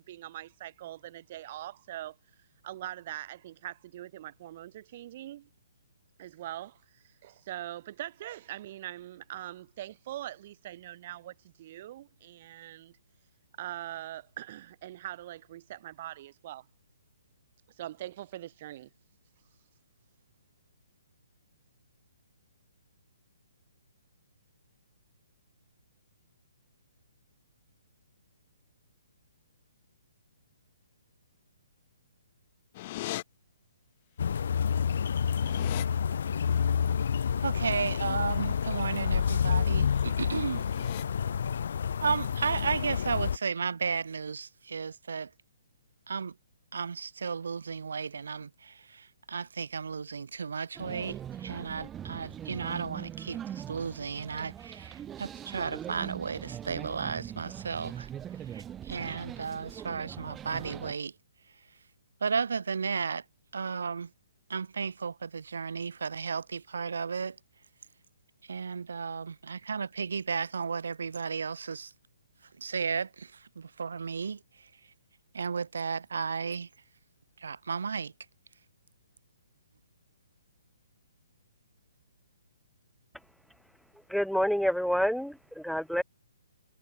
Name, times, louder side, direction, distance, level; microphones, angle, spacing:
voice 1, 0.0-2.2 2.6-5.5 6.2-12.9 13.6-16.6 17.8-18.9, right 13 dB, 40° right, 4.6 m, -42 dB
sound 1, 32.7-33.2 34.4-34.5 34.8-35.9 39.0-39.4 39.7-40.0 40.5-41.0, left 17 dB, 35° left, 3.7 m, -40 dB
sound 2, 34.2-43.4, left 7 dB, 65° left, 0.8 m, -29 dB
voice 2, 37.4-40.7 42.0-45.3 46.1-46.3 46.7-58.1 58.4-61.1 62.2-63.2 63.5-64.1 64.5-67.4 68.4-71.9 72.6-74.7 75.3-76.7 77.4-78.1, right 5 dB, 75° right, 1.0 m, -34 dB
sound 3, 50.7-60.9, right 10 dB, 15° right, 1.0 m, -42 dB
voice 3, 84.1-86.0, equal, ahead, 0.5 m, -28 dB
hypercardioid pair, 150°, 0 cm